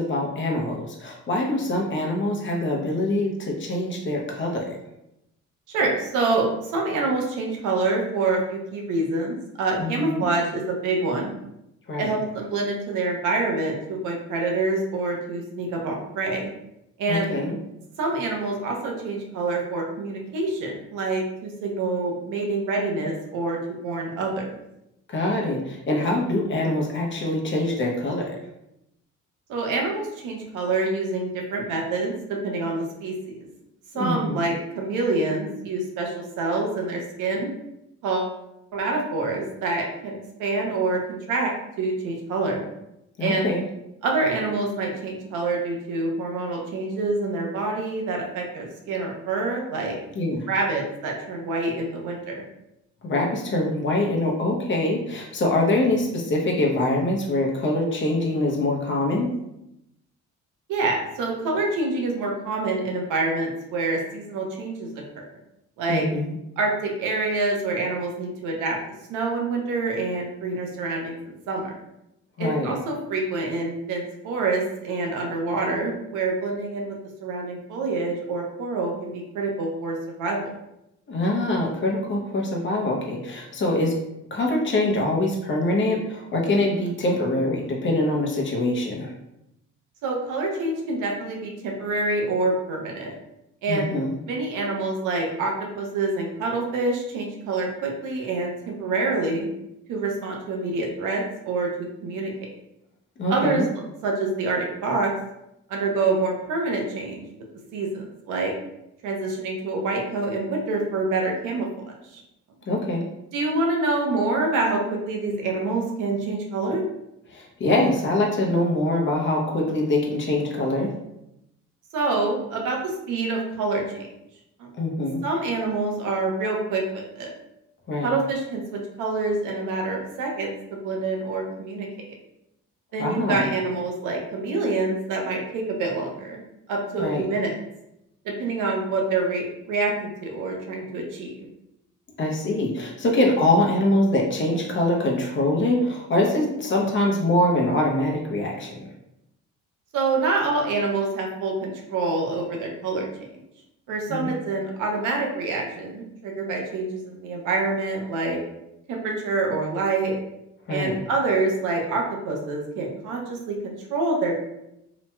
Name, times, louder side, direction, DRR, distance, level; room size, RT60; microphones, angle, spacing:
voice 1, 0.0-4.8 9.8-10.3 11.9-12.1 17.1-17.6 25.1-28.4 33.9-34.4 43.2-43.7 50.1-50.5 53.0-59.3 65.9-66.3 72.4-72.7 81.1-83.9 84.3-89.1 93.7-94.1 103.2-103.7 112.7-113.0 117.3-120.9 124.8-125.2 127.9-128.2 133.0-133.5 137.0-137.3 142.2-148.9 154.1-154.3 160.7-161.0, left 1 dB, 40° left, -1 dB, 0.8 m, -24 dB
voice 2, 5.7-11.3 12.0-16.5 17.0-17.3 18.0-24.6 29.5-33.4 33.9-37.5 38.0-38.4 38.7-41.5 41.8-42.6 43.2-43.5 44.0-50.0 50.5-52.4 60.7-65.3 65.8-66.0 66.6-68.8 69.1-71.7 72.4-77.0 77.2-80.5 90.0-93.1 93.6-93.9 94.3-99.5 99.9-101.7 102.0-102.3 103.3-103.6 104.0-105.1 105.7-107.2 107.7-108.5 109.0-111.7 112.1-112.2 113.3-116.8 121.9-124.1 124.6-124.7 125.2-127.3 128.0-128.6 129.0-130.5 130.8-131.9 132.9-136.4 136.7-137.6 138.4-141.3 149.9-153.3 153.9-158.4 158.9-160.1 160.7-164.4, right 3 dB, 90° right, 0 dB, 0.7 m, -26 dB
2.9 x 2.8 x 2.2 m, 0.85 s
cardioid pair, 90°, 30 cm